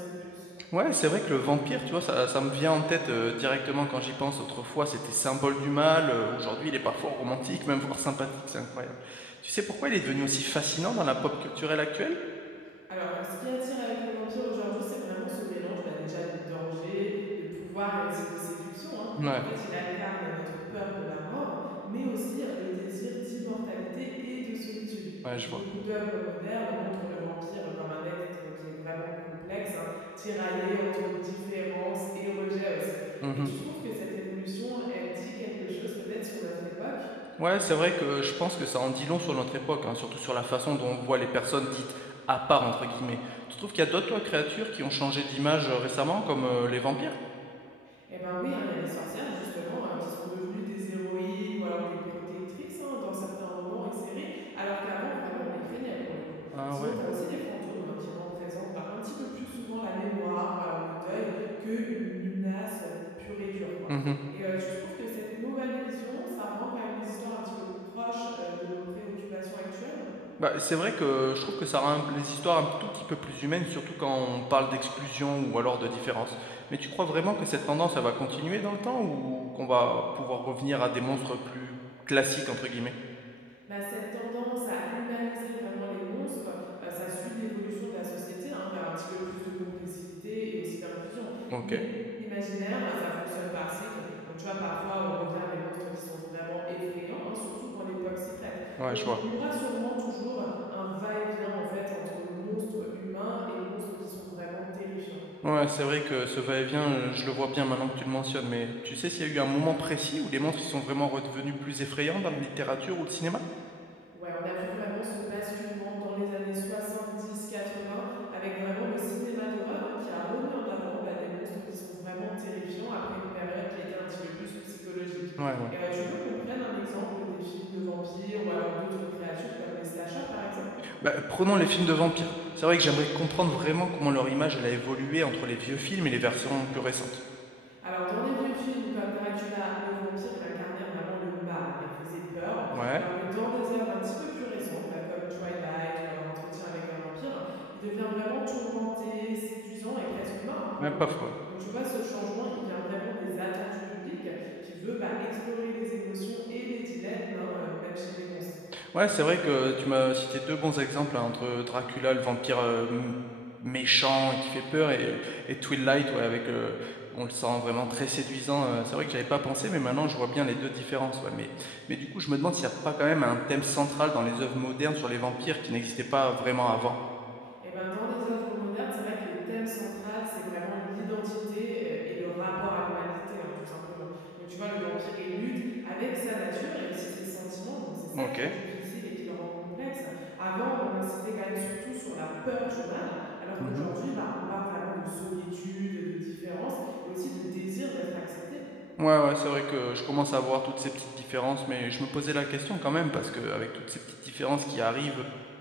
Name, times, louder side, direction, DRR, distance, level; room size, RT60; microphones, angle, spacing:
voice 1, 0.0-0.4 12.9-37.1 47.8-63.9 64.3-67.7 67.9-70.1 83.7-91.8 92.2-105.2 114.1-130.8 137.6-151.2 151.5-158.5 177.4-198.6, equal, 45° right, -7 dB, 1.7 m, -35 dB
voice 2, 0.6-12.2 19.2-19.4 25.2-25.6 33.2-33.5 37.4-47.1 56.5-57.0 63.9-64.2 70.4-81.8 82.1-82.9 91.5-91.8 98.8-99.2 105.4-113.4 125.4-125.7 130.8-137.1 142.7-143.0 150.8-151.3 158.7-163.1 163.6-176.9 188.1-188.5 193.6-193.9 199.0-205.2, right 1 dB, 10° right, 4 dB, 0.4 m, -29 dB
9.9 x 8.6 x 3.2 m, 2.6 s
head